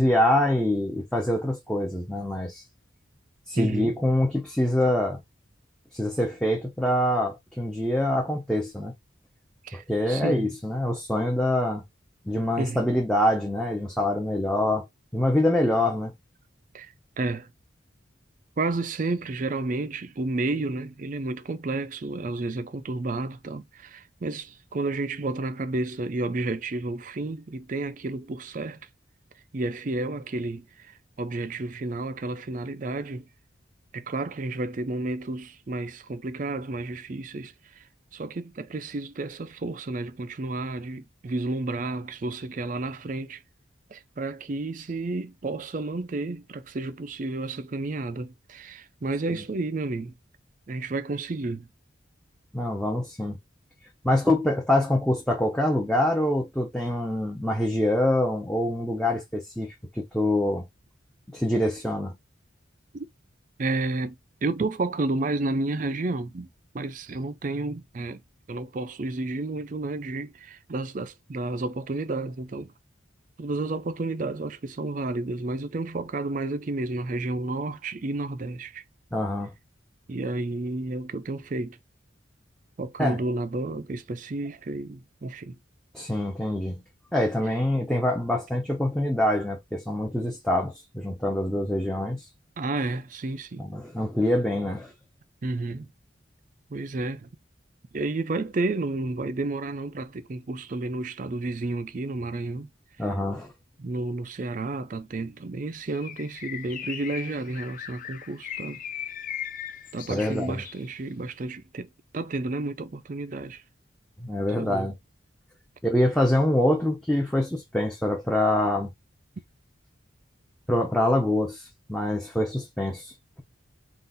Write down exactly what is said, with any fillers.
desviar e, e fazer outras coisas, né? Mas seguir Sim. com o que precisa, precisa ser feito para que um dia aconteça, né? Porque é Sim. isso, né? É o sonho da, de uma Uhum. estabilidade, né? De um salário melhor, de uma vida melhor, né? É, quase sempre, geralmente, o meio, né, ele é muito complexo, às vezes é conturbado e tal, mas quando a gente bota na cabeça e objetiva o fim e tem aquilo por certo e é fiel àquele objetivo final, àquela finalidade, é claro que a gente vai ter momentos mais complicados, mais difíceis, só que é preciso ter essa força, né, de continuar, de vislumbrar o que você quer lá na frente, para que se possa manter, para que seja possível essa caminhada. Mas é Sim. isso aí, meu amigo. A gente vai conseguir. Não, vamos sim. Mas tu pe- faz concurso para qualquer lugar ou tu tem um- uma região ou um lugar específico que tu se direciona? É, eu estou focando mais na minha região, mas eu não tenho, é, eu não posso exigir muito, né, de, das, das, das oportunidades. Então, todas as oportunidades eu acho que são válidas, mas eu tenho focado mais aqui mesmo, na região norte e nordeste. Aham. E aí é o que eu tenho feito, É, focando na banca específica e, enfim. sim, entendi. É, e também tem va- bastante oportunidade, né? Porque são muitos estados, juntando as duas regiões, Ah, é, sim, sim. amplia bem, né? Uhum. Pois é. E aí vai ter, não, não vai demorar não para ter concurso também no estado vizinho aqui, no Maranhão, Aham. no, no Ceará, tá tendo também. Esse ano tem sido bem privilegiado em relação a concurso, tá, tá Isso é aparecendo verdade. bastante, bastante, te- tá tendo, né, muita oportunidade. É Então é bom. verdade. Eu ia fazer um outro que foi suspenso, era para para Alagoas, mas foi suspenso.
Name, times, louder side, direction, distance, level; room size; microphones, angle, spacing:
voice 1, 0.0-2.6 3.5-5.2 5.9-8.9 9.7-11.8 12.3-14.9 15.1-16.1 52.5-53.4 54.0-60.6 61.3-62.1 79.1-79.5 83.0-83.2 85.9-86.8 87.1-92.3 93.6-94.9 103.0-103.5 110.1-110.6 114.2-114.9 115.8-118.9 120.7-123.1, left 1 dB, 5° left, 0.7 m, -25 dB
voice 2, 3.6-3.9 9.6-10.5 12.6-12.9 16.7-17.5 18.6-28.8 29.5-33.3 33.9-37.9 38.1-43.4 43.9-50.1 50.7-51.7 62.9-63.1 63.6-66.5 66.7-68.2 68.5-72.7 73.4-78.8 80.1-81.8 82.8-85.6 92.6-93.6 95.4-95.9 96.7-97.3 97.9-102.7 103.8-108.8 109.9-113.6 114.6-114.9, right 2 dB, 40° right, 0.4 m, -31 dB
Bird, 105.9-110.9, left 9 dB, 40° left, 0.5 m, -38 dB
3.8 x 2.4 x 3.9 m
head